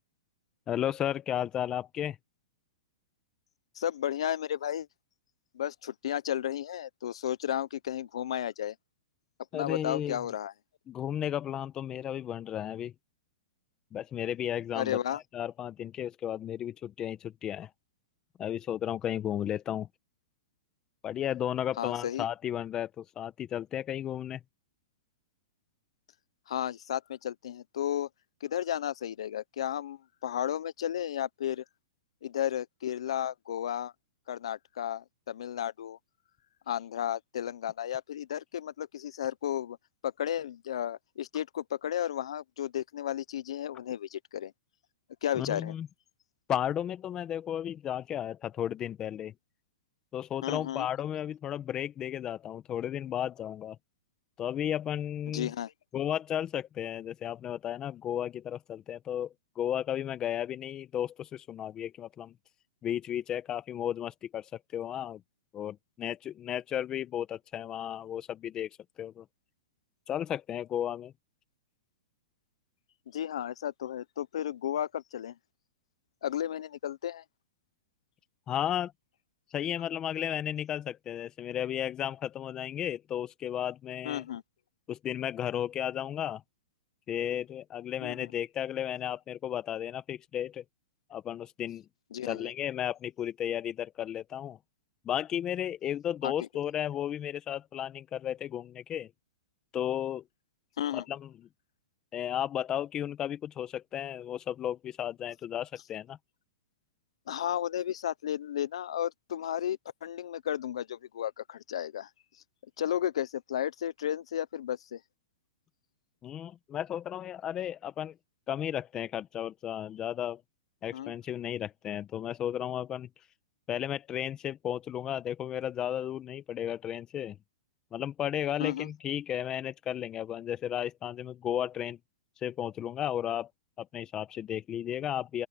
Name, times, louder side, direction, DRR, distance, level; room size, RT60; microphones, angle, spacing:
voice 1, 0.7-2.2 9.5-10.2 10.9-12.9 13.9-17.7 18.4-19.9 21.0-24.4 45.3-45.9 46.5-49.3 50.1-53.8 54.4-55.5 55.9-62.3 62.8-65.2 65.5-68.7 69.0-69.3 70.1-71.1 78.5-78.9 79.5-84.2 84.9-86.4 87.1-90.6 91.1-91.8 92.2-94.6 95.0-99.1 99.7-100.2 100.9-101.5 102.1-106.2 116.2-118.2 118.5-120.4 120.8-123.1 123.7-127.4 127.9-132.0 132.4-133.5 133.8-135.5, left 10 dB, 25° left, 1.3 m, -34 dB
voice 2, 3.8-4.9 5.5-8.8 9.5-10.5 14.7-15.2 21.8-22.2 26.5-28.1 28.4-31.6 32.2-33.9 34.3-36.0 36.7-39.8 40.0-44.5 45.2-45.7 50.4-50.9 55.3-55.7 73.1-75.4 76.2-77.2 84.0-84.4 88.0-88.3 92.1-92.5 96.2-96.3 100.8-101.0 107.3-112.1 112.8-115.0 120.9-121.1 128.6-128.9, left 10 dB, 75° left, 0.7 m, -33 dB
open air
hypercardioid pair, 140°, 3 cm